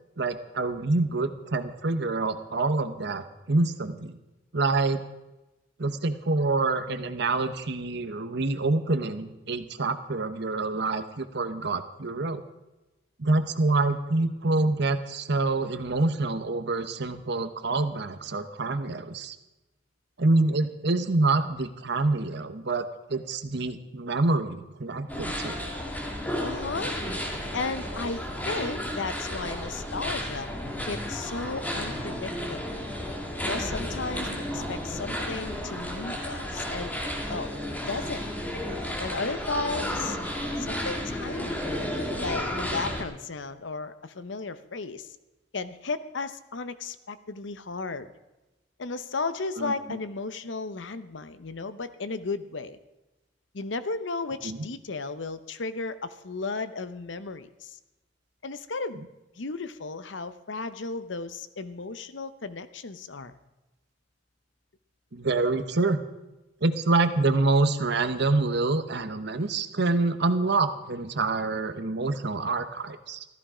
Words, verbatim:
Like a reboot can trigger out all of that instantly. Like, let's take for an analogy, reopening a chapter of your life you forgot you wrote. That's why people get so emotional over simple callbacks or cameos. I mean, it is not the cameo, but it's the memory connected to it. Uh-huh. And I think that's why nostalgia hits so unpredictable. You know, sometimes we expect something to move us, and oh, it doesn't. And other times, something tiny, like a background sound or a familiar phrase, can hit us unexpectedly hard. And nostalgia is like an Mhm, emotional landmine, you know, but in a good way. You never know which mhm. detail will trigger a flood of memories. And it's kind of beautiful how fragile those emotional connections are. Very true. It's like the most random little elements can unlock entire emotional archives.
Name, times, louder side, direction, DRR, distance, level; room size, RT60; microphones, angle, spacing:
voice 1, 0.2-4.2 4.5-5.0 5.8-12.4 13.2-19.3 20.2-25.7 49.6-49.7 54.4-54.6 65.1-66.0 66.6-73.2, right 3 dB, 65° right, 10 dB, 1.0 m, -26 dB
sound 1, 25.1-43.0, equal, 10° left, 2.1 m, -32 dB
voice 2, 26.4-27.0 27.5-30.5 30.9-32.8 33.4-36.9 37.3-37.5 37.9-38.2 39.0-40.2 40.6-41.7 42.2-45.2 45.5-48.1 48.8-52.8 53.5-57.8 58.4-59.0 59.4-63.4, left 3 dB, 75° left, 12 dB, 0.8 m, -34 dB
14.0 x 13.5 x 5.0 m, 1.0 s
head